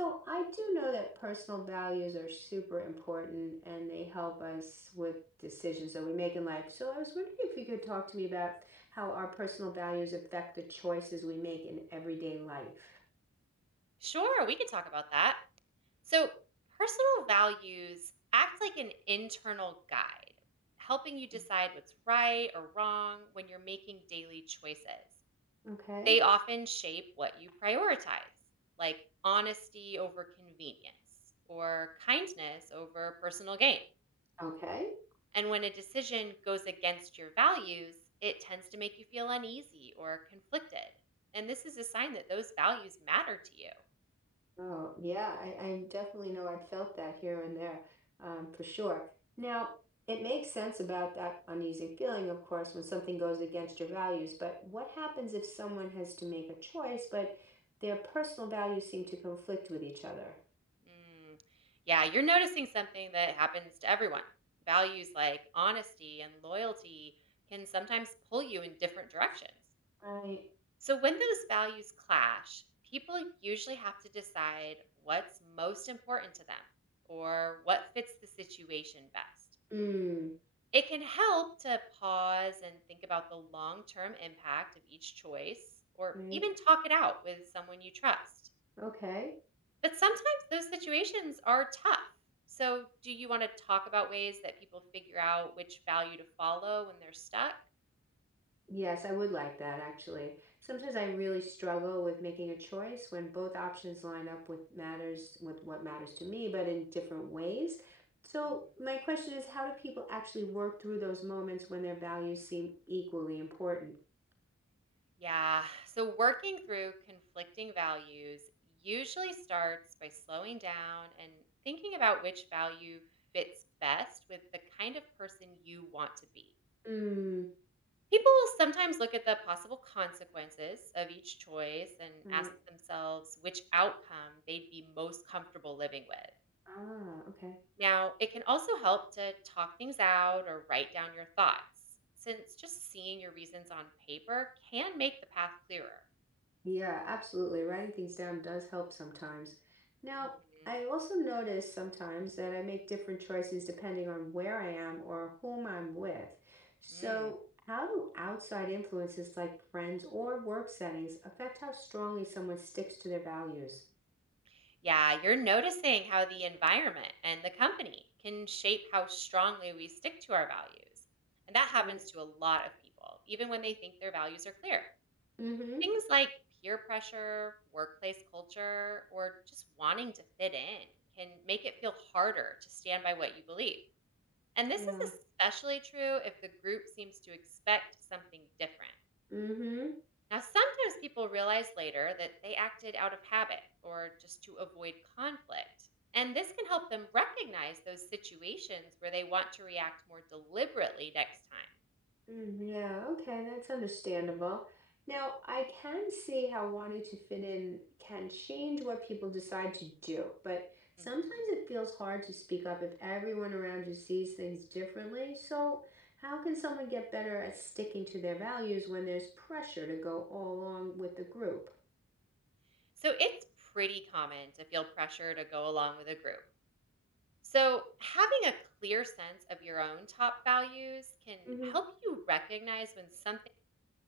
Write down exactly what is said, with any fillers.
So I do know that personal values are super important and they help us with decisions that we make in life. So I was wondering if you could talk to me about how our personal values affect the choices we make in everyday life. Sure, we can talk about that. So, personal values act like an internal guide, helping you decide what's right or wrong when you're making daily choices. They Okay. often shape what you prioritize, like honesty over convenience or kindness over personal gain. Okay. And when a decision goes against your values, it tends to make you feel uneasy or conflicted. And this is a sign that those values matter to you. Oh, yeah, I, I definitely know I felt that here and there, um, for sure. Now, it makes sense about that uneasy feeling, of course, when something goes against your values, but what happens if someone has to make a choice, but their personal values seem to conflict with each other? Mm, yeah, you're noticing something that happens to everyone. Values like honesty and loyalty can sometimes pull you in different directions. Right. So, when those values clash, people usually have to decide what's most important to them or what fits the situation best. Mm, It can help to pause and think about the long term impact of each choice or right. even talk it out with someone you trust. Okay. But sometimes those situations are tough. So, do you want to talk about ways that people figure out which value to follow when they're stuck? Yes, I would like that actually. Sometimes I really struggle with making a choice when both options line up with matters with what matters to me, but in different ways. So my question is, how do people actually work through those moments when their values seem equally important? Yeah. So, working through conflicting values usually starts by slowing down and thinking about which value fits best with the kind of person you want to be. Mm, People will sometimes look at the possible consequences of each choice and ask right. themselves which outcome they'd be most comfortable living with. Ah, okay. Now, it can also help to talk things out or write down your thoughts, since just seeing your reasons on paper can make the path clearer. Yeah, absolutely. Writing things down does help sometimes. Now, Mhm. I also notice sometimes that I make different choices depending on where I am or whom I'm with. Mm. So, how do outside influences like friends or work settings affect how strongly someone sticks to their values? Yeah, you're noticing how the environment and the company can shape how strongly we stick to our values. And that Right. happens to a lot of people, even when they think their values are clear. Mm-hmm. Things like peer pressure, workplace culture, or just wanting to fit in can make it feel harder to stand by what you believe. And this is Yeah. especially true if the group seems to expect something different. Mm-hmm. Now, sometimes people realize later that they acted out of habit or just to avoid conflict. And this can help them recognize those situations where they want to react more deliberately next time. Mm, yeah, okay, that's understandable. Now, I can see how wanting to fit in can change what people decide to do, but sometimes Mhm. it feels hard to speak up if everyone around you sees things differently. So, how can someone get better at sticking to their values when there's pressure to go all along with the group? So it's pretty common to feel pressure to go along with a group. So, having a clear sense of your own top values can Hmm. help you recognize when something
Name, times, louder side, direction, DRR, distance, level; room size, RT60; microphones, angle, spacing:
voice 1, 0.0-13.0 25.6-26.1 34.4-34.9 44.6-49.0 49.4-49.7 50.1-60.4 70.0-70.4 79.7-80.3 86.1-86.4 88.8-89.3 98.7-113.9 126.8-127.5 132.2-132.5 136.7-137.6 146.6-150.3 150.7-157.4 157.7-163.8 171.8-172.0 175.4-175.8 184.7-185.1 189.3-189.9 202.3-221.6 231.5-231.8, equal, 10° right, 2 dB, 4.3 m, -39 dB
voice 2, 14.0-15.3 16.1-16.3 16.8-18.0 18.3-20.2 20.8-21.7 22.1-25.0 26.1-28.2 28.8-28.9 29.2-30.7 31.5-33.8 35.3-37.9 38.2-40.9 41.3-43.7 60.9-61.4 61.9-64.2 64.7-67.1 67.5-69.5 70.8-71.8 72.1-72.6 72.9-74.8 75.1-76.6 77.1-78.0 78.4-79.3 80.7-84.6 85.0-85.6 86.0-88.2 90.0-92.0 92.6-97.5 115.2-118.4 118.8-121.4 121.7-123.0 123.3-123.5 123.8-124.4 124.7-126.1 128.1-136.2 137.8-141.6 142.3-144.5 144.7-146.0 156.9-157.2 164.8-170.7 171.5-172.7 173.3-174.8 175.8-176.3 176.6-179.3 179.8-180.1 180.4-180.8 181.2-182.5 182.8-183.8 184.6-185.1 185.4-186.3 186.6-187.4 187.7-187.8 188.1-188.9 190.3-194.1 194.5-194.9 195.2-195.6 196.1-198.0 198.2-201.3 201.5-201.7 223.0-223.3 223.7-226.4 227.5-228.5 228.8-229.4 229.6-233.5, right 4 dB, 30° right, 14 dB, 1.1 m, -34 dB
22.0 x 12.0 x 2.3 m, 0.32 s
head